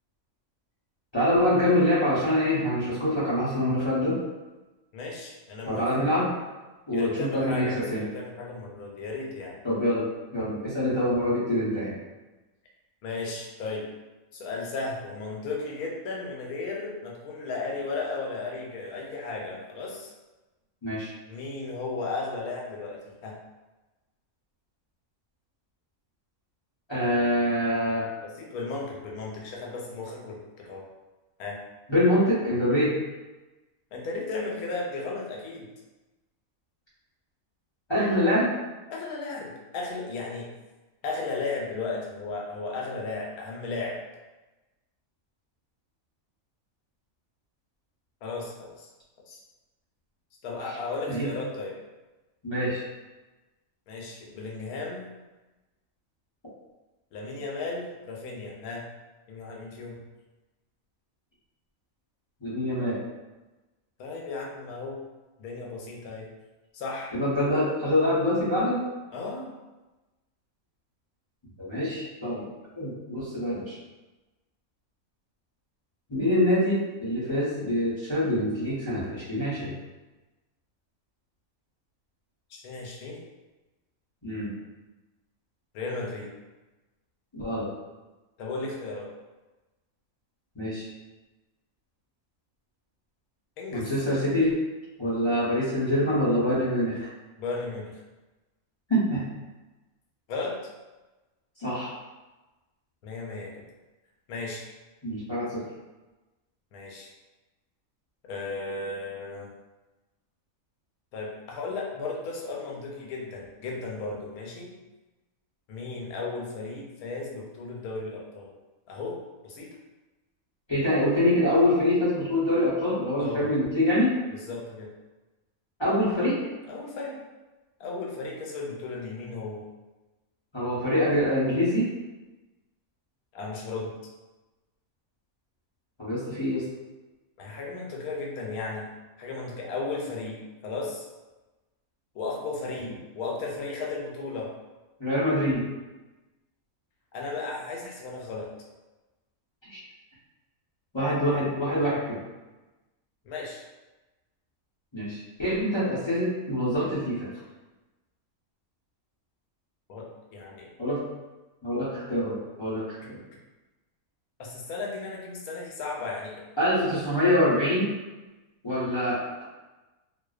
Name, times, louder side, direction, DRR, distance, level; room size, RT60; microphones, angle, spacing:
voice 1, 1.1-4.2 5.7-6.3 6.9-8.0 9.6-12.0 20.8-21.1 26.9-28.0 31.9-32.9 37.9-38.5 51.1-51.3 52.4-52.8 62.4-63.0 67.1-68.8 71.6-72.4 72.8-73.7 76.1-79.7 84.2-84.5 87.3-87.7 90.5-90.9 93.7-94.6 95.0-97.1 98.9-99.2 101.6-101.9 105.0-105.6 120.7-124.1 125.8-126.4 130.5-131.9 136.0-136.6 145.0-145.6 149.7-149.8 150.9-152.2 154.9-157.3 160.8-161.0 161.6-163.2 166.6-167.9 168.6-169.4, left 1 dB, 40° left, -10 dB, 0.4 m, -25 dB
voice 2, 4.9-5.9 6.9-9.6 13.0-13.9 14.3-20.1 21.3-23.4 28.2-30.9 31.4-31.6 33.9-35.7 38.9-40.5 41.0-44.0 48.2-48.9 49.3-49.4 50.4-51.8 53.9-55.1 57.1-58.9 59.3-60.0 64.0-65.0 65.4-66.3 66.7-67.2 69.1-69.5 82.5-83.2 85.7-86.3 88.4-89.1 93.6-93.9 97.4-98.0 100.3-100.6 103.0-103.5 104.3-104.7 106.7-107.1 108.2-109.5 111.1-114.8 115.7-118.5 118.9-119.7 123.2-123.5 124.3-124.9 126.7-127.2 127.8-129.6 133.3-133.9 137.4-138.9 139.2-140.4 140.6-141.1 142.1-144.5 147.1-148.5 153.2-153.6 159.9-160.7 164.4-166.4, left 3 dB, 85° left, -1 dB, 1.1 m, -35 dB
2.5 x 2.1 x 2.3 m, 1.1 s
omnidirectional pair, 1.5 m